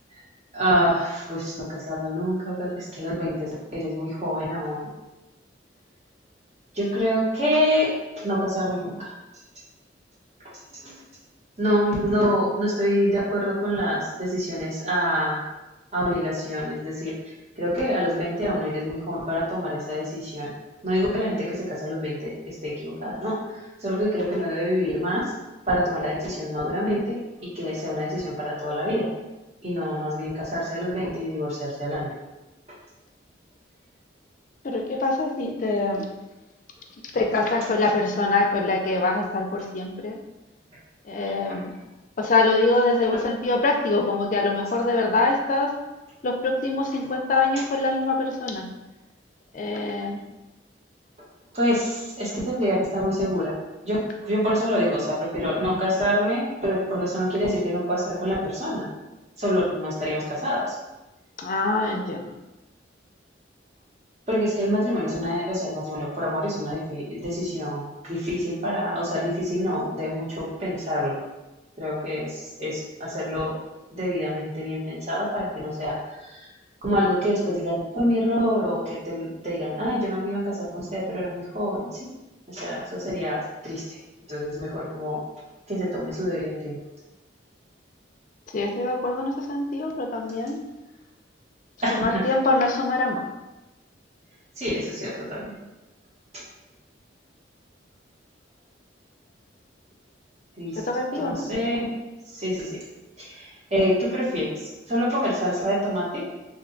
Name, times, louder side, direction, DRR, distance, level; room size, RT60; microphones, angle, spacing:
voice 1, 0.5-4.9 6.7-7.9 8.2-9.1 10.7-10.9 11.6-15.4 15.9-17.1 17.6-20.5 20.8-25.2 25.7-29.1 29.6-32.1 43.1-43.3 51.5-53.5 53.8-58.9 59.4-60.8 64.3-71.2 71.8-73.5 73.9-76.5 76.8-82.1 82.5-83.8 84.3-85.2 85.7-86.8 91.8-92.2 94.6-95.5 96.3-96.4 100.6-100.8 101.2-101.9 102.3-102.8 103.2-106.2, equal, 35° right, -6 dB, 0.9 m, -26 dB
voice 2, 34.6-36.1 37.1-40.2 41.0-41.7 42.2-45.7 46.2-48.6 49.5-50.2 61.4-62.4 88.5-90.6 91.9-93.2 100.8-101.4, left 3 dB, 45° left, 2 dB, 0.4 m, -24 dB
2.7 x 2.2 x 3.8 m, 1.0 s
head